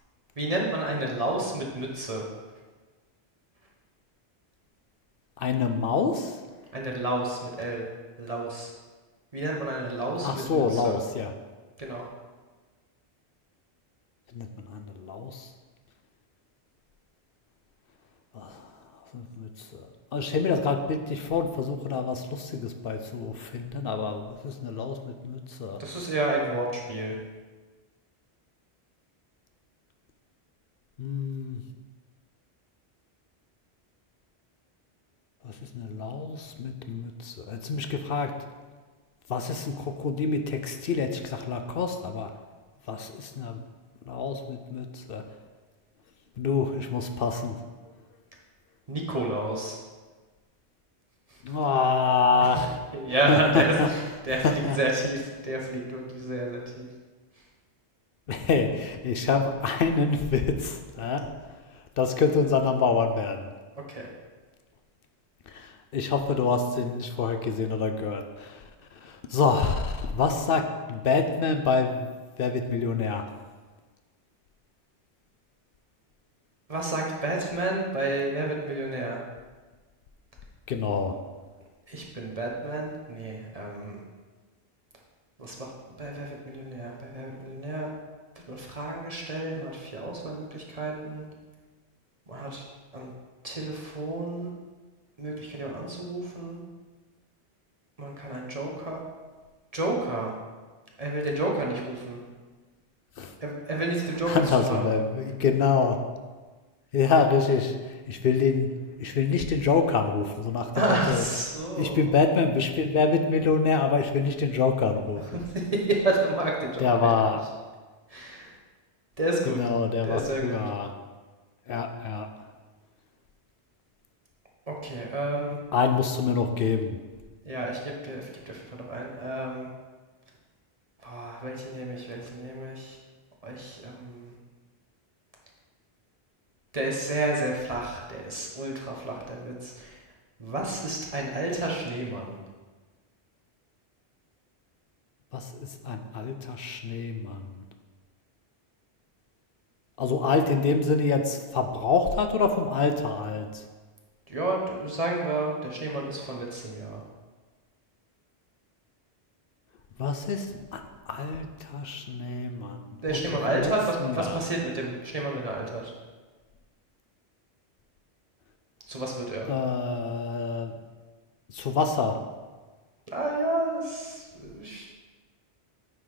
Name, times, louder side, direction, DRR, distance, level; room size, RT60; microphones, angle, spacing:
voice 1, 0.4-2.2 6.7-7.9 8.2-8.7 9.3-10.9 11.8-12.1 25.8-27.2 48.9-49.8 51.5-51.6 52.5-52.6 52.9-56.9 63.9-64.0 76.7-79.2 81.9-84.0 85.4-85.7 86.0-87.9 88.5-91.2 92.3-92.6 92.9-93.1 93.4-94.5 95.2-96.6 98.0-99.0 99.7-100.3 101.0-102.2 103.4-104.9 110.7-112.0 115.3-117.1 118.1-118.5 119.2-119.6 120.0-120.6 124.7-125.6 127.4-129.7 131.0-133.0 133.4-134.3 136.7-140.0 140.4-142.4 154.3-157.0 163.0-165.9 168.9-169.5 173.1-174.9, right 2 dB, 35° right, -1 dB, 1.0 m, -30 dB
voice 2, 5.4-6.3 10.2-11.3 14.3-15.5 18.4-18.5 19.1-19.8 20.1-25.8 31.0-31.6 35.4-38.3 39.3-42.3 42.9-43.6 44.1-45.2 46.4-47.6 51.4-52.7 53.3-53.9 54.4-54.8 58.3-61.3 62.0-63.5 65.5-65.7 65.9-68.5 69.0-72.0 72.4-73.2 80.7-81.1 103.2-103.3 104.3-106.0 106.9-107.7 108.1-108.7 109.0-111.2 111.8-115.2 116.8-117.4 119.6-120.9 121.7-122.3 125.7-127.0 145.3-147.5 150.0-153.5 160.0-160.5 160.7-160.8 161.1-162.8 163.1-163.2 163.5-163.7 164.0-164.4 169.5-170.7 171.5-172.2, left 5 dB, 65° left, 6 dB, 0.7 m, -26 dB
9.3 x 3.8 x 4.9 m, 1.3 s
omnidirectional pair, 1.1 m